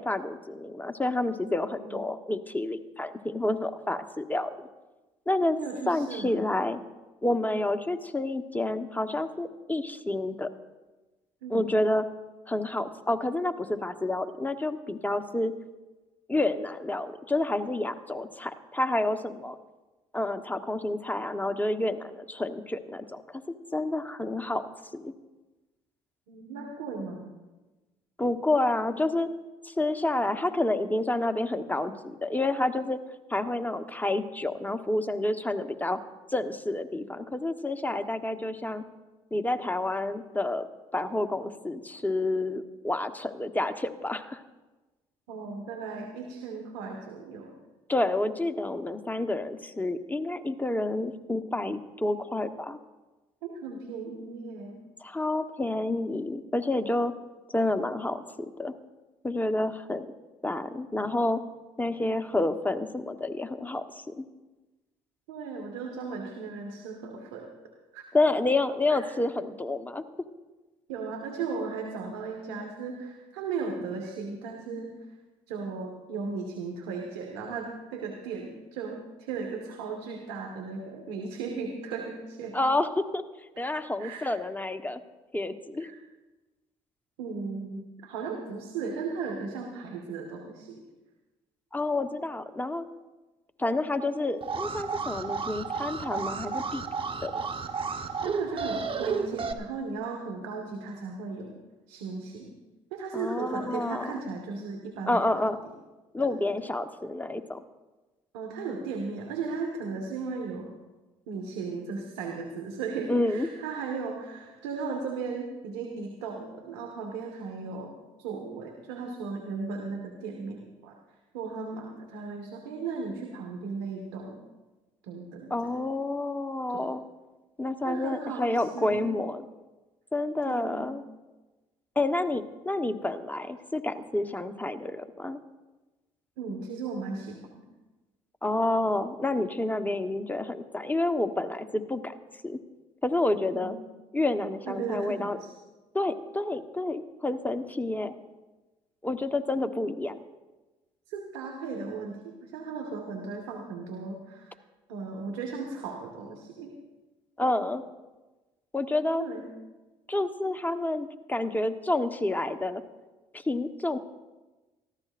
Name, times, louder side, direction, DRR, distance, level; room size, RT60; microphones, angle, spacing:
voice 1, 0.0-4.5 5.3-5.6 5.9-6.8 7.2-10.5 11.5-12.1 12.5-15.5 16.3-19.6 20.1-23.4 23.7-24.7 24.9-25.1 28.2-29.3 29.6-33.0 33.3-36.0 36.3-38.8 39.3-40.7 40.9-44.4 47.9-52.8 55.0-57.1 57.5-58.7 59.2-60.1 60.4-61.4 61.8-64.2 68.1-70.0 82.5-83.2 83.6-85.0 85.3-85.9 91.7-92.8 93.6-96.8 97.2-97.3 103.1-104.2 105.1-105.6 106.1-107.6 113.1-113.5 125.5-127.0 127.6-129.4 130.1-131.0 131.9-135.4 138.4-142.1 142.4-142.6 143.0-143.8 144.1-145.4 145.9-148.1 149.0-150.2 157.4-157.8 158.7-159.2 160.1-162.8 163.3-164.0, left 2 dB, 10° left, 8 dB, 1.2 m, -29 dB
voice 2, 5.5-6.4 11.4-11.6 26.3-27.3 45.3-47.6 53.4-54.8 65.3-67.4 67.9-68.1 68.9-69.0 70.9-74.9 75.5-82.6 84.0-84.3 85.8-86.0 87.2-90.8 98.2-101.6 101.9-102.5 102.9-105.3 106.2-106.5 108.3-110.7 111.3-117.9 118.2-120.9 121.3-124.4 125.1-125.8 126.7-126.9 127.8-129.2 130.4-130.9 136.4-137.4 143.5-143.8 144.7-145.5 151.1-152.2 152.4-154.5 154.9-156.7 159.2-159.4, right 4 dB, 90° right, 2 dB, 1.5 m, -36 dB
Alarm, 94.4-99.5, right 5 dB, 40° right, 1.2 m, -32 dB
24.5 x 14.5 x 2.6 m, 1.2 s
hypercardioid pair, 60°, 14 cm